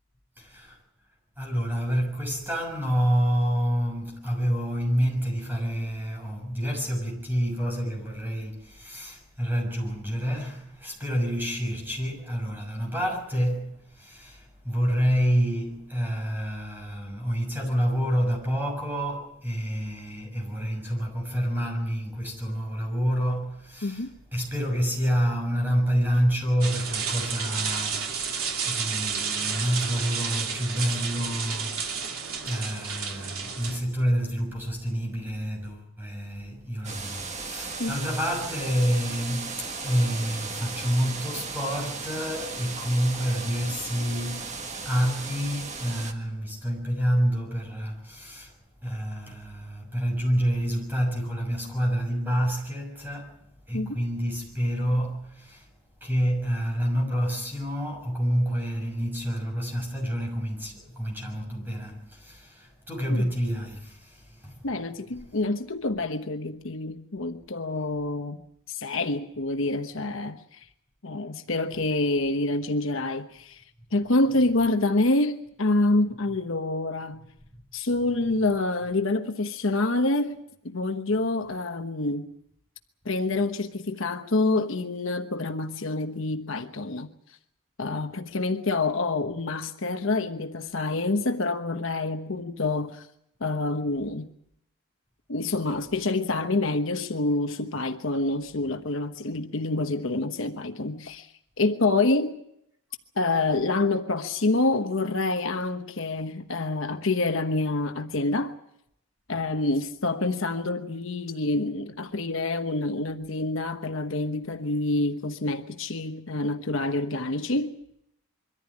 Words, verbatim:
Allora, per quest'anno avevo in mente di fare ho diversi obiettivi, cose che vorrei raggiungere. Spero di riuscirci. Allora, da una parte vorrei, ehm, ho iniziato un lavoro da poco e, e vorrei insomma confermarmi in questo nuovo lavoro Mhm. e spero che sia una rampa di lancio per qualcosa di un altro lavoro più bello eh, nel settore del sviluppo sostenibile dove io lavoro. Mm. D'altra parte eh, faccio molto sport e comunque da diversi anni eh, mi sto impegnando per, eh, per raggiungere i risultati con la mia squadra di basket e Mhm. quindi spero che eh, l'anno prossimo o comunque l'inizio della prossima stagione cominci- comincia molto bene. Tu che Mm. obiettivi hai? Beh, innanzit- innanzitutto belli i tuoi obiettivi, molto seri, devo dire, cioè, eh, spero che li raggiungerai. Per quanto riguarda me, ehm, allora, sul eh, livello professionale voglio ehm, prendere un certificato in programmazione di Python. Uh, praticamente ho, ho un master in data science, però vorrei appunto ehm, insomma, specializzarmi meglio su, su Python, sulla programmazione, il il linguaggio di programmazione Python. E poi eh, l'anno prossimo vorrei anche eh, aprire la mia azienda. Ehm, sto pensando di aprire un- un'azienda per la vendita di cosmetici eh, naturali organici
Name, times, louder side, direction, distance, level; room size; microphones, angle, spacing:
voice 1, 0.4-0.8 1.4-32.2 32.4-53.4 53.7-55.7 56.0-64.7, equal, 10° right, 6.3 m, -28 dB
sound 1, 26.6-33.8, right 6 dB, 80° right, 3.0 m, -31 dB
sound 2, 36.8-46.1, right 4 dB, 30° right, 1.7 m, -36 dB
voice 2, 64.6-68.4 68.7-70.6 71.0-73.6 73.9-77.2 77.7-80.4 80.6-82.3 83.0-87.1 87.8-93.1 93.4-94.3 95.3-101.3 101.6-102.4 103.2-108.5 109.3-117.7, left 2 dB, 60° left, 1.1 m, -27 dB
23.5 x 14.5 x 9.8 m
head